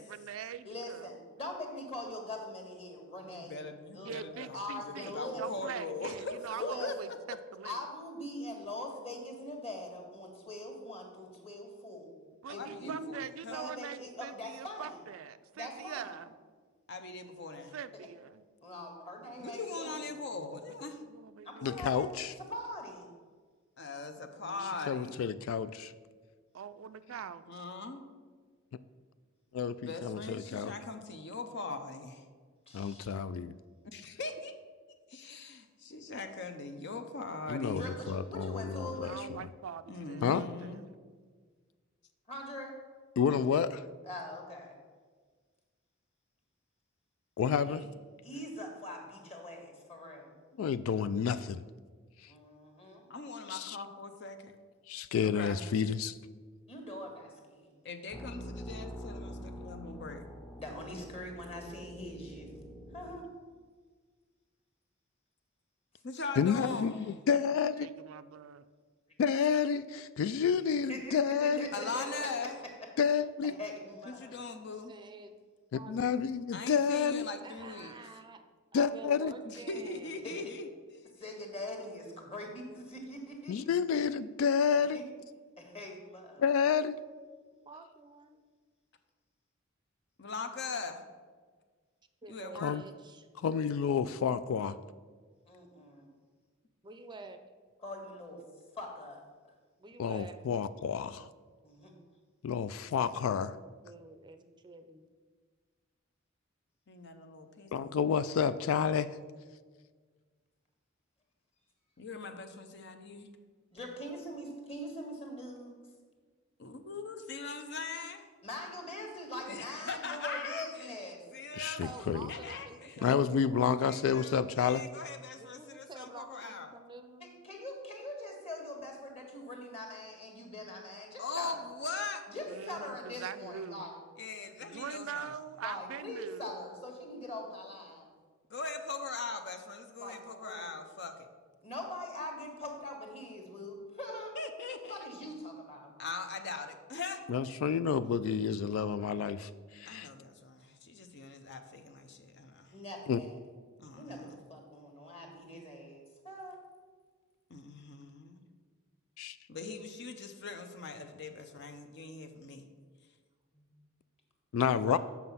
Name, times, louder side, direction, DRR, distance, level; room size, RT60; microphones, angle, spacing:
voice 1, 0.0-1.1 4.0-7.9 12.4-16.3 17.7-18.4 21.0-21.9 24.4-25.2 26.5-27.6 38.9-40.9 67.8-68.7 132.5-133.9 134.6-136.6, right 7 dB, 85° right, 12 dB, 0.4 m, -43 dB
voice 2, 0.6-3.5 3.9-4.1 4.5-5.4 6.5-6.9 7.6-12.1 12.5-13.0 13.5-15.0 15.5-16.1 18.6-19.9 21.4-22.1 22.4-23.1 32.7-33.1 37.8-39.3 42.3-42.7 44.1-44.8 47.6-47.8 48.2-50.3 52.3-53.1 56.7-57.7 60.6-62.6 62.9-63.2 70.9-72.5 73.6-74.4 80.2-80.5 81.2-83.5 84.9-85.0 85.6-86.4 95.5-96.0 97.8-98.4 98.7-99.2 101.6-101.9 113.7-115.7 118.4-121.3 127.2-131.6 132.3-134.0 135.6-138.1 140.0-140.8 141.6-144.3 144.9-145.9 152.7-153.4 154.0-156.6 163.5-163.6 164.7-165.0, left 1 dB, 30° left, 2 dB, 1.5 m, -43 dB
voice 3, 3.2-7.2 12.5-13.6 16.9-17.7 19.4-21.0 21.6-21.9 23.8-25.2 27.5-28.0 29.8-32.2 33.9-34.5 35.1-37.9 39.9-40.8 43.3-43.5 53.1-54.5 55.2-55.7 57.8-60.2 66.0-67.1 71.7-72.6 74.1-74.9 76.5-77.9 79.4-80.7 90.2-91.0 92.3-92.7 106.9-108.2 112.0-113.3 116.6-118.3 119.5-120.9 121.3-121.9 122.3-123.1 123.8-126.8 131.2-132.2 134.2-135.3 138.5-141.3 144.3-144.9 146.0-147.2 149.9-152.8 153.8-154.4 157.5-158.4 159.5-162.7, left 4 dB, 60° left, 7 dB, 0.7 m, -41 dB
voice 4, 21.6-22.3 24.9-25.9 29.5-30.7 32.7-33.5 37.5-39.1 40.2-40.4 43.2-43.8 47.4-47.8 50.6-51.6 53.5-53.8 54.9-56.2 66.4-67.9 69.2-71.7 73.0-73.6 75.7-77.3 78.7-79.3 83.5-85.0 86.4-87.0 92.6-92.8 93.4-94.8 100.0-101.3 102.4-103.5 107.7-109.1 121.6-122.3 123.0-124.8 147.3-150.1 153.1-153.2 159.2-159.4 164.5-165.0, left 7 dB, 85° left, 14 dB, 0.3 m, -30 dB
sound 1, 58.1-63.2, equal, 15° left, 0.7 m, -45 dB
voice 5, 72.0-72.5 74.7-75.4 75.7-76.1 77.4-78.4 78.7-80.3 87.6-88.5 92.2-93.3 96.8-97.4 99.8-100.4 103.4-105.1 121.4-123.7 125.4-127.4, right 3 dB, 20° right, 7 dB, 0.5 m, -49 dB
7.5 x 5.9 x 5.5 m, 1.5 s
head